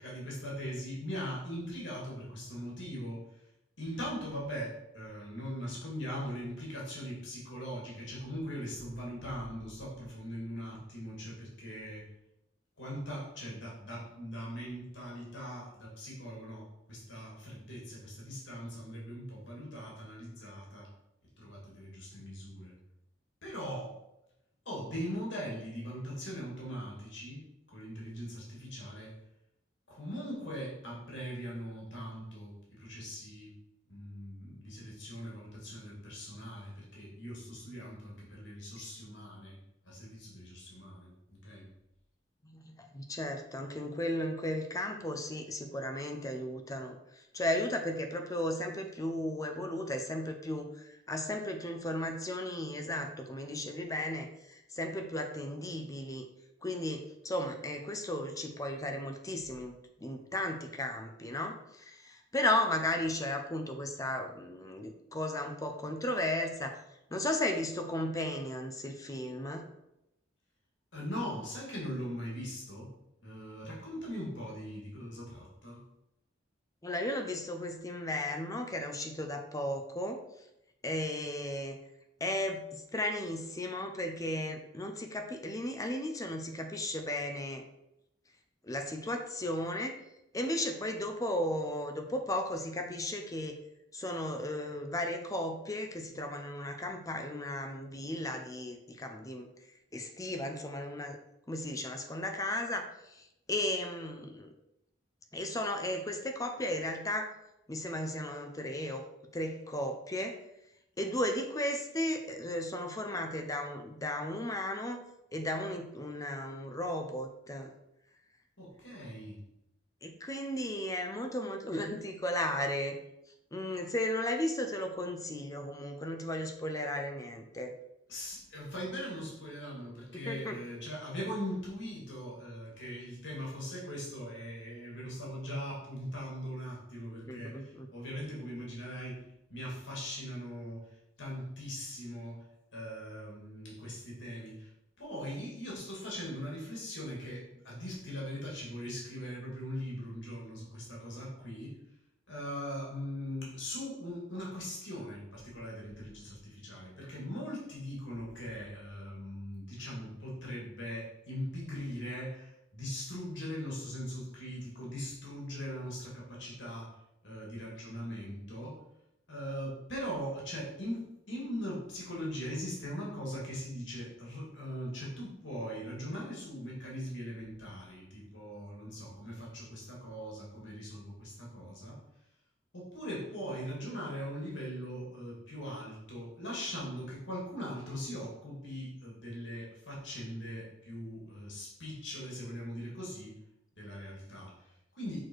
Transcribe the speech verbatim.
di questa tesi mi ha intrigato per questo motivo. Intanto, vabbè, eh, non nascondiamo le implicazioni psicologiche, cioè comunque io le sto valutando, sto approfondendo un attimo, cioè perché quanta, cioè da, da- da mentalità, da psicologo, no, questa freddezza e questa distanza andrebbe un po' valutata, analizzata e trovate delle giuste misure. Però ho dei modelli di valutazione automatici con l'intelligenza artificiale comunque abbreviano tanto i processi mh, di selezione e valutazione del personale, perché io sto studiando anche per le risorse umane, a servizio delle risorse umane, ok? Certo, anche in quel, in quel campo sì, sicuramente aiutano. Cioè aiuta perché è proprio sempre più evoluta e sempre più, ha sempre più informazioni, esatto, come dicevi bene, sempre più attendibili. Quindi, insomma, eh, questo ci può aiutare moltissimo in, in tanti campi, no? Però magari c'è appunto questa mm, cosa un po' controversa. Non so se hai visto Companions, il film. Eh, no, sai che non l'ho mai visto? Eh, raccontami un po' di, di cosa tratta. Allora, io l'ho visto quest'inverno, che era uscito da poco, e è stranissimo perché non si capi- all'ini- all'inizio non si capisce bene la situazione e invece poi dopo, dopo poco si capisce che sono eh, varie coppie che si trovano in una, campa- in una villa di, di cam- di estiva, insomma, in una, come si dice, una seconda casa e, mm, e sono, e queste coppie in realtà mi sembra che siano tre o tre coppie e due di queste eh, sono formate da un, da un umano e da un, un un robot. Ok, E quindi è molto molto particolare. Mm, se non l'hai visto te lo consiglio comunque, non ti voglio spoilerare niente. S- fai bene a non spoilerarmelo perché cioè, avevo intuito eh, che il tema fosse questo e, e ve lo stavo già appuntando un attimo perché ovviamente come immaginerai mi affascinano tantissimo ehm, questi temi. Poi io sto facendo una riflessione che a dirti la verità ci vorrei scrivere proprio un libro un giorno su questa cosa qui, eh, mh, su un- una questione particolare dell'intelligenza artificiale, perché molti dicono che ehm, diciamo, potrebbe impigrire, distruggere il nostro senso critico, distruggere la nostra capacità eh, di ragionamento. Eh, però, cioè, in, in psicologia esiste una cosa che si dice, r- eh, cioè tu puoi ragionare su meccanismi elementari, tipo, non so, come faccio questa cosa, come risolvo questa cosa, oppure puoi ragionare a un livello eh, più alto, lasciando che qualcun altro si occupi eh, delle faccende più eh, spicciole, se vogliamo dire così, della realtà. Quindi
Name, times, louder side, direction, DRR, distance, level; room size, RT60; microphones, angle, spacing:
voice 1, 0.0-3.2 3.8-12.0 12.8-20.9 21.4-22.7 23.4-23.9 24.7-27.4 27.7-29.1 29.9-33.5 33.9-39.6 39.9-41.7 70.9-72.9 73.2-75.8 118.6-119.4 128.1-139.2 139.5-140.9 141.2-142.4 142.7-144.7 145.0-151.8 152.3-167.0 167.2-168.8 169.3-182.0 182.7-193.3 193.8-195.3, equal, 80° left, -3 dB, 2.4 m, -40 dB
voice 2, 42.9-56.3 56.6-66.8 67.1-69.6 76.8-80.2 80.8-81.8 82.2-87.6 88.6-90.0 90.3-93.6 93.9-99.5 99.9-101.2 101.5-104.5 105.3-107.3 107.7-109.1 109.3-110.4 111.0-115.0 115.3-117.7 120.0-123.0 123.5-127.7 130.1-130.6 137.3-137.9, left 1 dB, 20° left, 5 dB, 0.6 m, -35 dB
6.4 x 4.3 x 4.7 m, 0.86 s
head